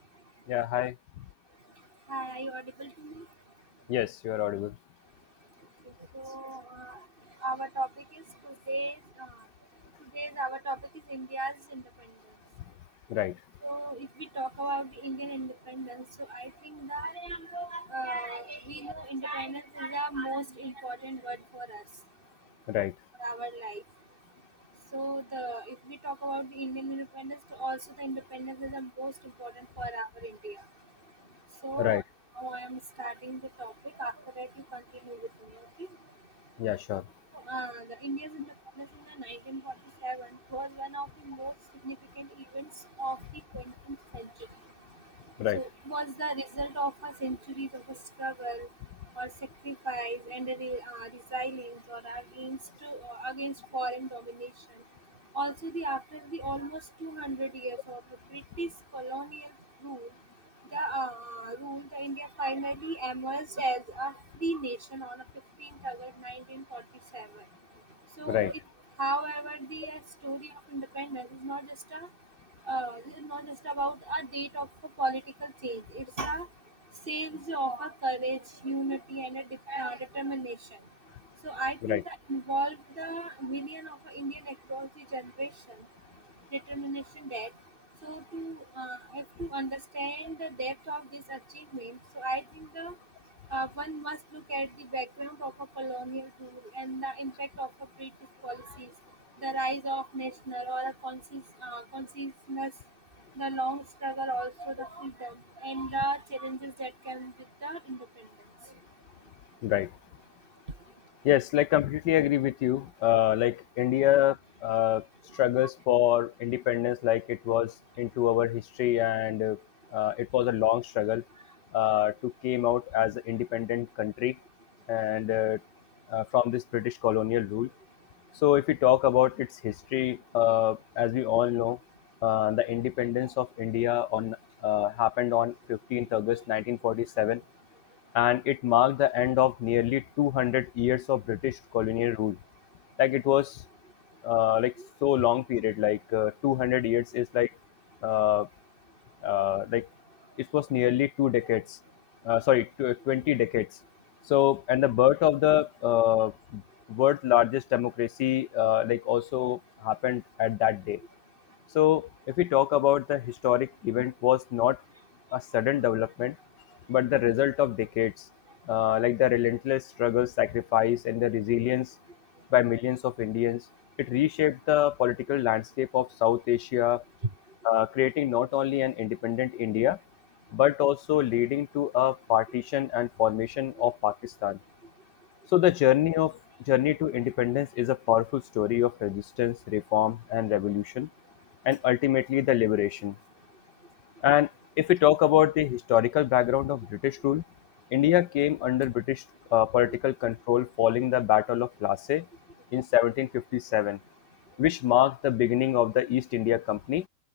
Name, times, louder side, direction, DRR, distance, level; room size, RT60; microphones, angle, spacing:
voice 1, 0.5-0.9 3.9-4.7 13.1-13.4 22.7-22.9 31.8-32.0 36.6-37.0 45.4-45.6 68.3-68.5 81.8-82.0 109.6-109.9 111.2-115.0 115.4-119.6 119.9-121.2 121.7-124.4 124.9-125.6 126.1-127.7 128.4-131.8 132.2-134.4 134.6-137.4 138.1-142.4 143.0-143.6 144.2-144.7 145.0-147.5 148.0-148.5 149.2-149.9 150.4-151.8 152.2-153.7 154.3-156.6 156.9-161.0 161.7-164.8 165.3-166.4 166.9-168.2 168.7-171.9 172.5-173.6 174.0-177.0 177.6-180.0 180.5-184.6 185.5-186.4 186.7-191.1 191.6-193.1 194.2-194.5 194.8-197.4 197.9-199.2 199.5-202.3 202.7-204.0 204.6-207.1, left 13 dB, 90° left, 1.4 m, -25 dB
voice 2, 2.1-3.2 6.1-7.0 7.4-7.9 8.5-8.9 10.1-10.8 11.1-11.8 13.6-16.0 16.3-21.8 23.2-23.8 24.9-29.1 29.4-29.5 29.8-30.5 31.6-32.0 32.4-33.7 34.0-34.8 35.1-35.2 37.5-38.4 38.8-38.9 39.2-39.7 40.0-41.5 41.8-42.3 42.5-42.6 43.0-43.2 43.5-44.3 45.5-47.8 48.2-48.7 49.2-49.3 49.6-54.5 55.3-58.0 58.3-59.5 59.8-60.1 60.7-64.1 64.4-65.2 65.6-66.8 67.1-67.3 68.2-68.5 69.0-72.1 72.7-74.7 75.0-76.5 77.1-80.6 81.4-85.5 86.5-87.5 88.0-92.9 93.5-96.5 96.7-97.7 98.0-98.1 98.4-98.9 99.4-102.7 103.4-105.3 105.6-107.3 107.6-108.0 199.8-199.9, right 2 dB, 30° right, 3.3 m, -36 dB
open air
omnidirectional pair, 1.8 m